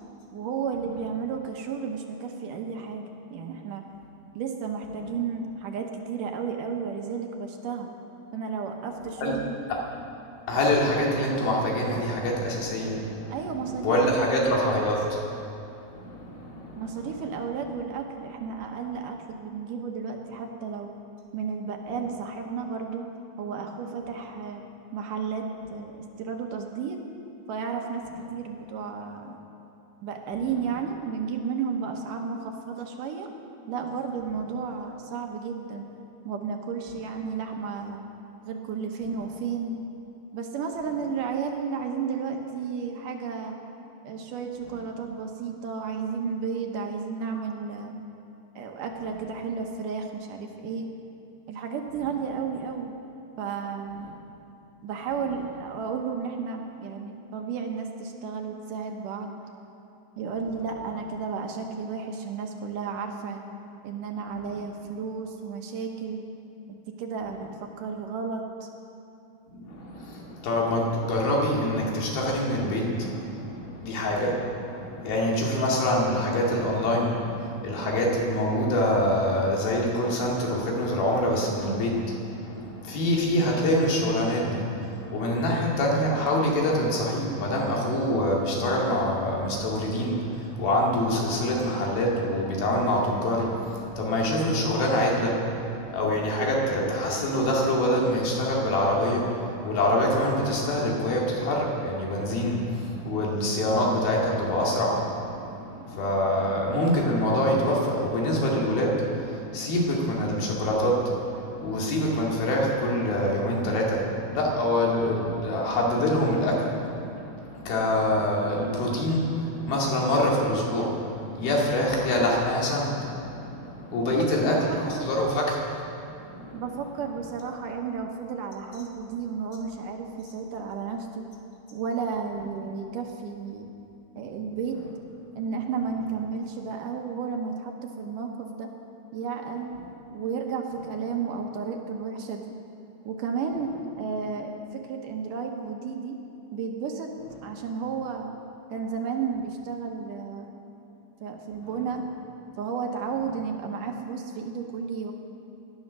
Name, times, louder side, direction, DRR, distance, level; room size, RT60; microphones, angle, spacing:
voice 1, 0.3-3.0 3.3-3.8 4.4-8.0 8.3-9.6 13.3-14.9 16.8-20.9 21.3-23.1 23.4-24.6 24.9-25.5 25.7-27.0 27.5-29.4 30.0-33.3 33.7-35.9 36.2-38.0 38.4-39.8 40.3-43.6 44.0-48.0 48.6-50.9 51.5-53.0 53.4-54.1 54.8-59.4 60.2-63.4 63.8-66.2 67.0-68.7 124.4-125.1 126.5-131.3 131.7-133.7 134.2-134.8 135.3-138.7 139.1-139.8 140.1-142.5 143.1-146.2 146.5-147.1 147.4-148.3 148.7-150.5 151.2-152.1 152.6-155.1, right 6 dB, 70° right, 3 dB, 2.5 m, -33 dB
voice 2, 10.5-13.4 13.8-15.0 15.9-17.0 69.5-125.6 126.3-126.6, left 1 dB, 85° left, -2 dB, 4.1 m, -25 dB
18.0 x 11.0 x 6.3 m, 2.7 s
omnidirectional pair, 4.2 m